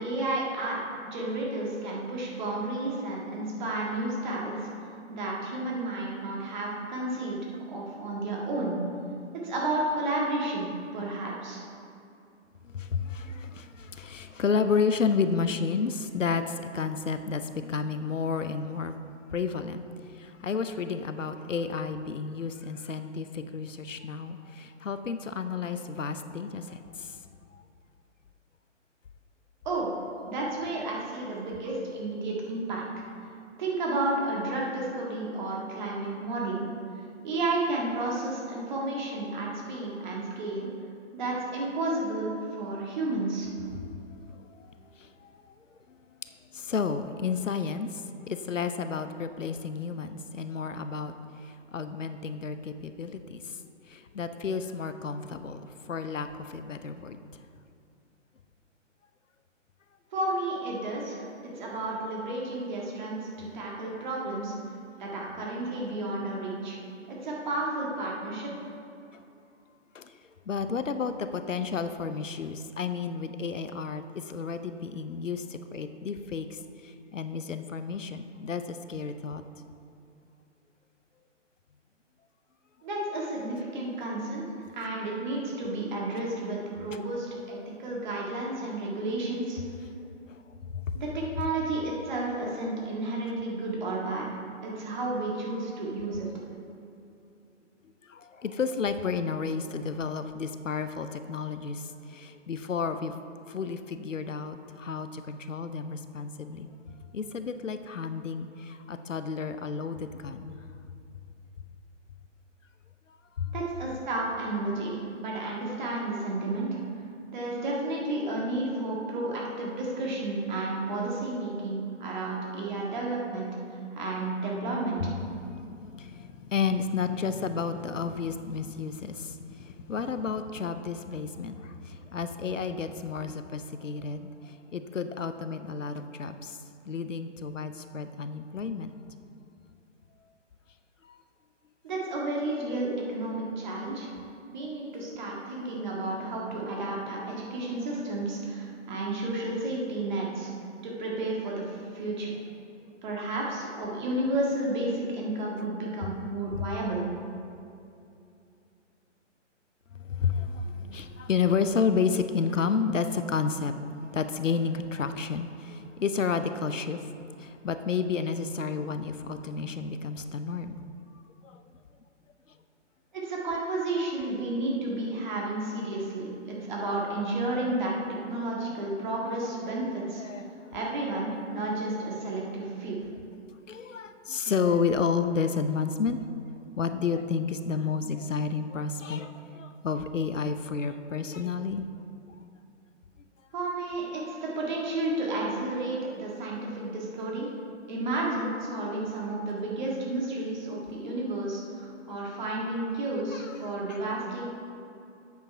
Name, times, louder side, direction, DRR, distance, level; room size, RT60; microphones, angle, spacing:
voice 1, 0.0-7.4 7.7-8.8 9.4-10.7 10.9-11.6 29.7-29.9 30.3-32.8 33.6-36.7 37.2-40.7 41.1-43.5 60.1-61.3 61.5-64.6 65.0-66.8 67.1-68.5 82.8-84.4 84.7-89.6 91.0-94.3 94.6-96.3 113.5-116.8 117.3-125.1 141.8-144.1 144.5-150.5 150.8-152.3 153.0-157.0 173.1-178.0 178.3-180.2 180.7-183.0 193.5-197.5 197.9-204.5, right 2 dB, 35° right, -3 dB, 1.8 m, -32 dB
voice 2, 12.6-18.9 19.3-27.2 27.5-27.6 43.7-46.0 46.5-53.6 53.9-57.2 69.1-69.2 69.9-70.2 70.5-79.4 90.3-90.9 98.0-103.2 103.5-106.7 107.1-110.7 113.1-113.5 125.0-136.6 136.8-138.9 141.0-141.2 148.7-148.9 156.5-156.7 159.9-170.8 171.4-171.6 178.4-178.5 179.0-179.4 180.2-180.8 181.3-181.4 183.7-186.2 186.8-191.8 192.3-192.4 203.0-204.0, left 5 dB, 80° left, 10 dB, 0.6 m, -31 dB
8.2 x 6.4 x 4.9 m, 2.6 s
figure-of-eight pair, 135°, 37 cm